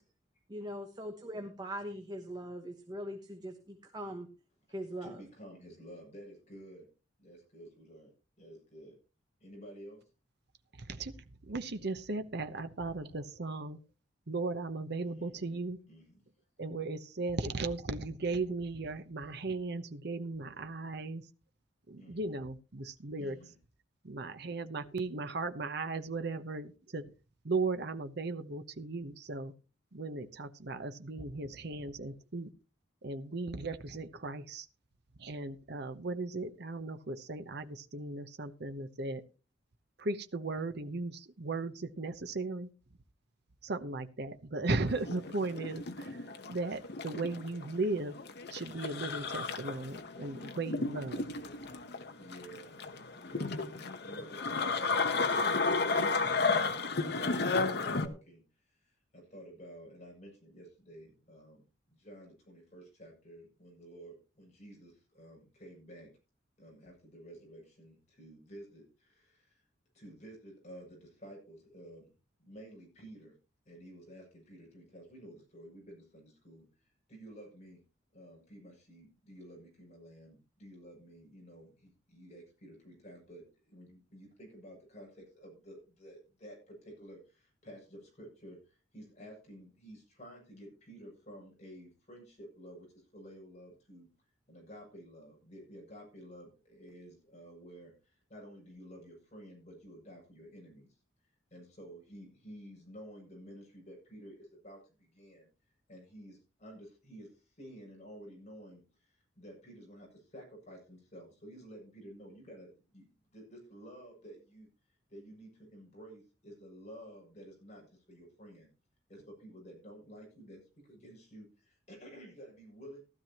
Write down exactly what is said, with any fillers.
You know, so to embody his love is really to just become his love. To become his love. That is good. That's good, sweetheart. That's good. Anybody else? When she just said that, I thought of the song, Lord, I'm Available to You. Mm-hmm. And where it says, it goes through, you gave me your my hands, you gave me my eyes, mm-hmm. you know, the lyrics, my hands, my feet, my heart, my eyes, whatever, to Lord, I'm available to you. So when it talks about us being his hands and feet, and we represent Christ. And uh, what is it? I don't know if it was Saint Augustine or something that said, preach the word and use words if necessary. Something like that. But the point is that the way you live should be a living testimony and the way you love. John the twenty-first chapter, when the Lord, when Jesus um, came back um, after the resurrection to visit, to visit uh, the disciples, uh, mainly Peter, and he was asking Peter three times. We know the story. We've been to Sunday school. Do you love me? Uh, feed my sheep. Do you love me? Feed my lamb. Do you love me? You know, he, he asked Peter three times. But when you, when you think about the context of the, the that particular passage of scripture, he's asking, he's trying to get Peter from a friendship love, which is phileo love, to an agape love. The, the agape love is uh, where not only do you love your friend, but you will die for your enemies. And so he he's knowing the ministry that Peter is about to begin, and he's under he is seeing and already knowing that Peter's going to have to sacrifice himself. So he's letting Peter know, you gotta you, this love that you that you need to embrace is a love that is not just for your friend. It's for people that don't like you, that speak against you. You got to be willing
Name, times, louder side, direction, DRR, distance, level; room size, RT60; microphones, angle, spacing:
voice 1, 0.5-4.3 4.7-5.2, equal, 20° right, 4 dB, 1.2 m, -41 dB
voice 2, 5.0-6.9 7.2-8.1 8.4-8.9 9.4-10.0 15.0-15.6 15.9-16.2 20.5-20.7 22.0-22.3 23.2-23.5 52.2-52.8 53.2-53.6 54.0-56.8 57.1-58.4 59.1-61.6 62.0-66.1 66.6-69.3 69.9-72.1 72.4-73.3 73.7-76.6 77.1-77.8 78.1-83.4 83.7-87.2 87.6-88.6 88.9-92.9 93.1-94.1 94.5-97.9 98.3-100.9 101.5-104.8 105.1-105.4 105.9-107.3 107.6-108.8 109.4-113.1 113.3-114.7 115.1-118.7 119.1-120.6 120.9-121.5 121.9-123.0, equal, 35° left, -1 dB, 7.2 m, -51 dB
voice 3, 10.8-13.8 14.3-15.8 16.6-21.2 21.9-23.4 24.0-27.0 27.4-29.5 29.9-32.5 33.0-34.7 35.2-39.2 40.0-42.7 43.6-48.1 48.5-51.3, right 3 dB, 55° right, 9 dB, 0.9 m, -37 dB
sound 1, 44.9-58.1, left 4 dB, 55° left, 1.1 m, -33 dB
16.0 x 12.5 x 3.0 m, 0.32 s
head